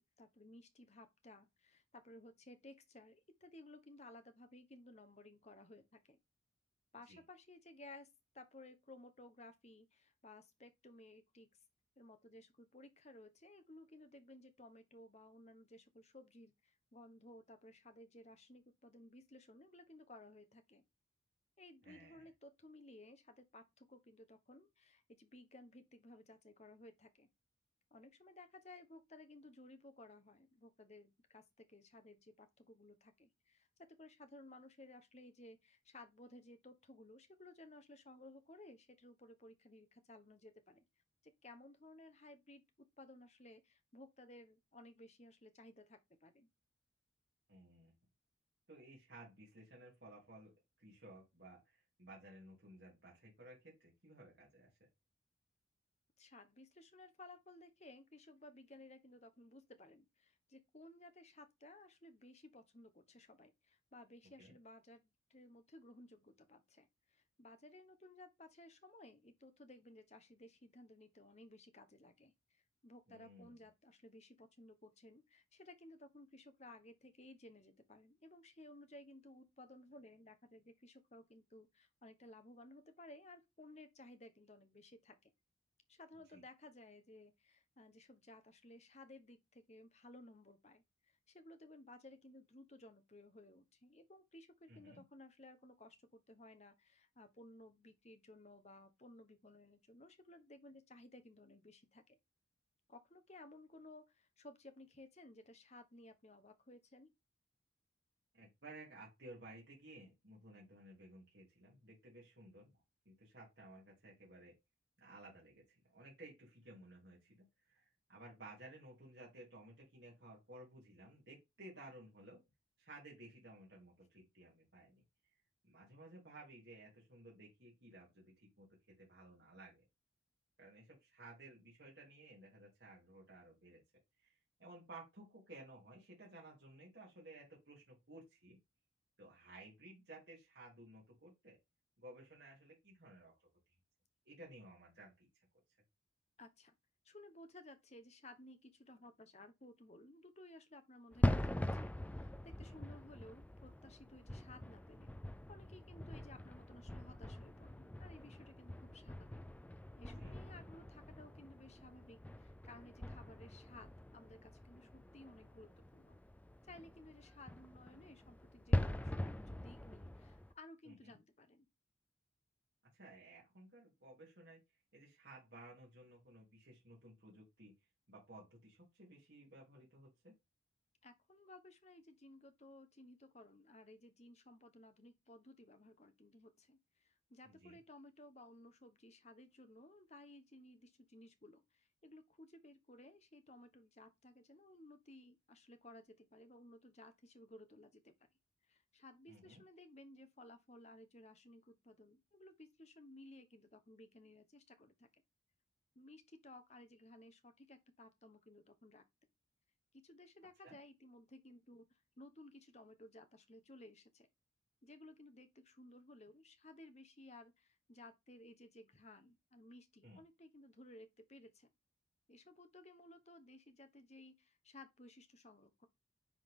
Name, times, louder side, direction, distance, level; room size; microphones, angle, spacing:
voice 1, 0.0-6.2 6.9-8.1 8.3-11.5 12.0-20.8 21.6-27.3 27.9-40.8 41.4-42.6 43.0-46.5 56.2-85.3 85.9-102.2 102.9-107.1 146.4-146.7 147.0-155.1 155.5-159.4 160.0-166.2 166.6-171.7 181.0-198.3 198.7-205.1 205.9-209.0 209.9-214.3 214.8-221.7 222.3-225.9, left 2 dB, 35° left, 1.1 m, -58 dB
voice 2, 21.8-22.2 47.5-47.9 48.7-50.5 50.8-54.9 64.4-64.5 73.1-73.7 86.3-86.4 94.7-95.0 108.3-112.7 113.0-114.6 115.0-122.4 122.8-125.0 125.6-129.8 130.6-133.8 134.2-138.6 139.2-141.6 142.0-143.5 144.3-145.3 152.6-152.8 160.2-160.4 170.8-171.2 172.9-174.6 174.9-177.7 178.1-180.3 187.4-187.8 199.3-199.6 210.6-210.8 220.0-220.2, right 1 dB, 60° right, 2.9 m, -57 dB
sound 1, 151.1-170.5, left 1 dB, 10° left, 0.3 m, -42 dB
9.9 x 3.8 x 3.6 m
head